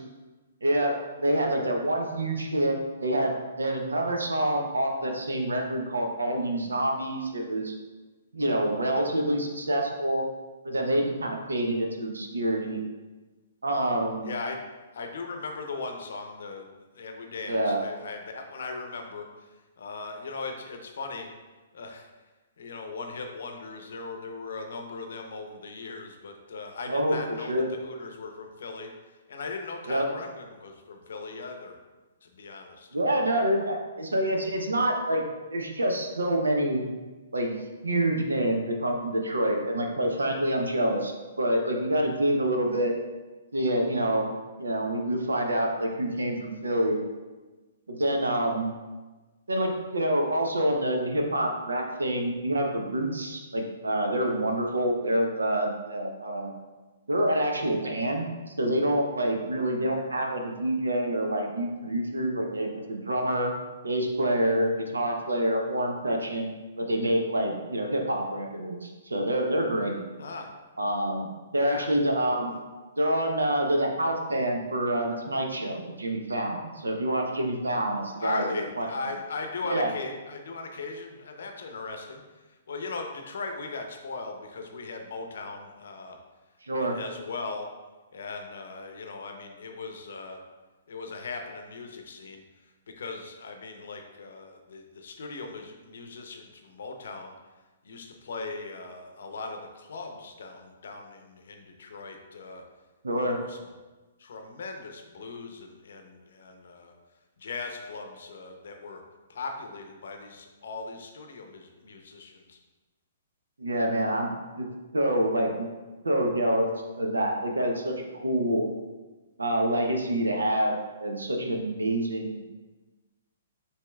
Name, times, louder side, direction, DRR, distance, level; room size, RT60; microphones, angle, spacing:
voice 1, 0.6-2.8 3.0-7.7 8.3-10.2 10.6-12.8 13.6-14.3 17.5-17.8 26.9-27.2 27.5-27.7 29.9-30.1 32.9-36.8 37.3-37.6 37.8-41.1 41.4-42.9 43.5-44.3 44.6-47.0 47.9-48.7 49.5-56.5 57.1-63.5 63.8-66.5 66.8-70.0 70.8-72.5 73.0-78.9 79.7-79.9 86.7-87.0 103.0-103.4 113.6-114.7 114.9-115.7 116.0-116.7 117.0-118.7 119.4-122.5, right 1 dB, 90° right, 2 dB, 0.7 m, -27 dB
voice 2, 14.2-14.6 14.9-16.7 16.9-21.3 21.7-22.1 22.6-31.8 32.2-32.9 70.2-70.5 71.5-71.9 72.5-72.6 78.1-82.2 82.5-86.2 86.7-87.7 88.1-90.4 90.9-92.7 93.0-97.3 97.8-102.6 103.1-103.6 104.2-106.9 107.4-109.0 109.3-112.6, left 3 dB, 70° left, 4 dB, 0.6 m, -39 dB
6.9 x 2.8 x 2.3 m, 1.2 s
hypercardioid pair, 130°, 0 cm